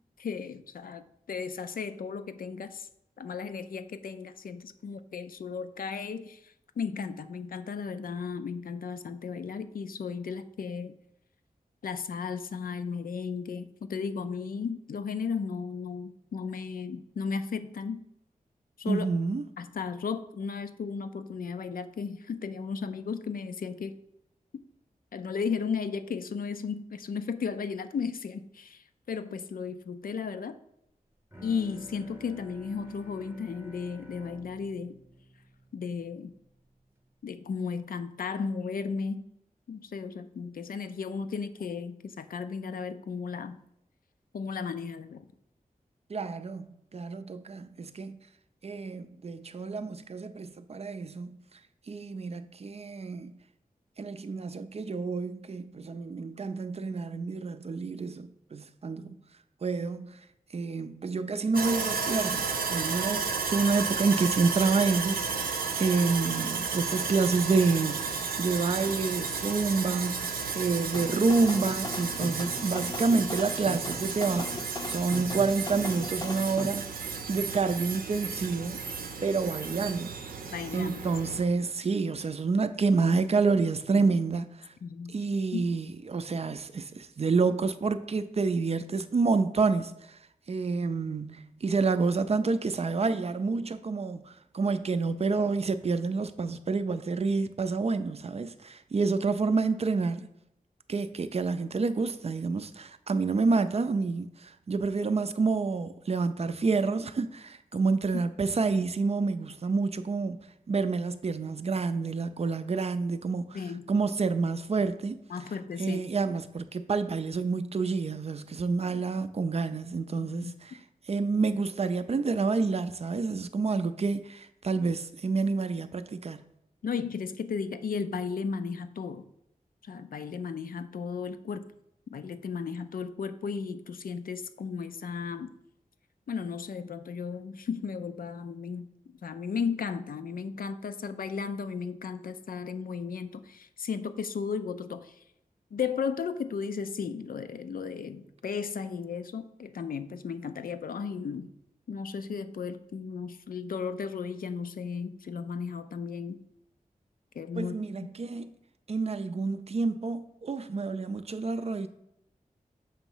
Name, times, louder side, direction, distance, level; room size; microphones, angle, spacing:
voice 1, 0.2-1.0 1.3-2.9 3.2-10.9 11.8-18.0 18.8-19.1 19.6-24.0 25.1-30.6 31.4-34.9 35.7-36.3 37.2-39.3 39.7-43.6 44.3-45.3 80.5-81.0 84.0-84.1 84.8-85.2 85.5-85.7 113.5-113.8 115.3-116.1 120.2-120.5 126.8-129.3 129.8-131.6 132.1-135.5 136.3-138.9 139.2-145.2 145.7-151.5 151.9-156.4 157.4-157.8, left 6 dB, 80° left, 0.4 m, -35 dB
voice 2, 18.9-19.5 46.1-48.2 48.6-51.4 51.9-53.3 54.0-59.2 59.6-60.2 60.5-77.0 77.3-78.8 79.2-80.1 80.7-84.7 85.1-90.2 90.5-100.3 100.9-110.4 110.7-113.6 113.9-115.2 115.8-120.8 121.1-126.4 157.6-158.5 158.9-161.9, right 4 dB, 45° right, 0.4 m, -28 dB
Bowed string instrument, 31.3-36.7, equal, 15° right, 0.9 m, -50 dB
Sawing, 61.5-81.5, right 5 dB, 85° right, 0.6 m, -33 dB
sound 1, 70.9-76.7, left 2 dB, 30° left, 0.5 m, -38 dB
6.7 x 3.0 x 5.4 m
wide cardioid pair, 90°, 15 cm